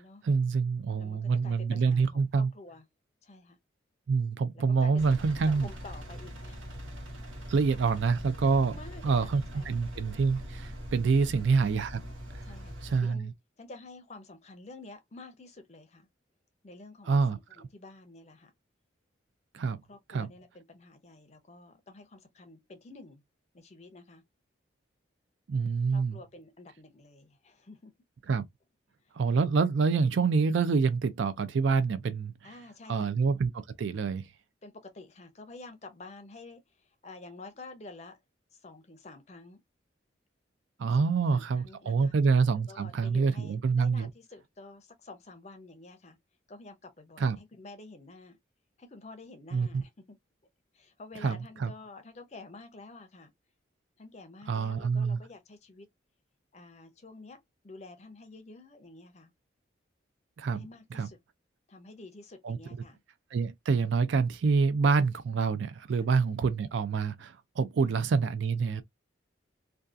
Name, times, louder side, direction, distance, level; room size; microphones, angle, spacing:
voice 1, 0.2-2.5 4.1-5.7 7.5-8.7 9.0-12.0 12.3-12.4 12.8-13.3 17.1-17.4 19.5-19.8 20.1-20.3 25.5-26.2 28.3-28.5 29.1-32.3 32.9-34.2 40.8-44.1 47.2-47.4 49.5-49.8 51.2-51.3 51.6-51.7 54.5-55.2 60.4-61.1 62.4-62.6 63.3-68.8, right 5 dB, 70° right, 0.4 m, -27 dB
voice 2, 1.0-2.8 3.2-3.6 4.5-6.6 6.9-7.0 7.3-7.5 8.7-9.8 11.2-11.3 12.5-13.3 13.6-16.1 16.6-17.2 17.5-18.5 19.7-23.2 23.5-24.2 25.9-27.9 32.4-33.2 34.6-38.2 38.5-39.6 40.9-42.1 42.5-46.2 46.5-48.4 48.8-50.2 50.7-53.3 54.0-55.9 56.5-59.3 60.5-61.2 61.7-63.0 65.9-66.1, left 3 dB, 35° left, 0.5 m, -49 dB
Engine, 5.0-13.0, equal, 85° right, 1.0 m, -42 dB
2.6 x 2.3 x 2.3 m
head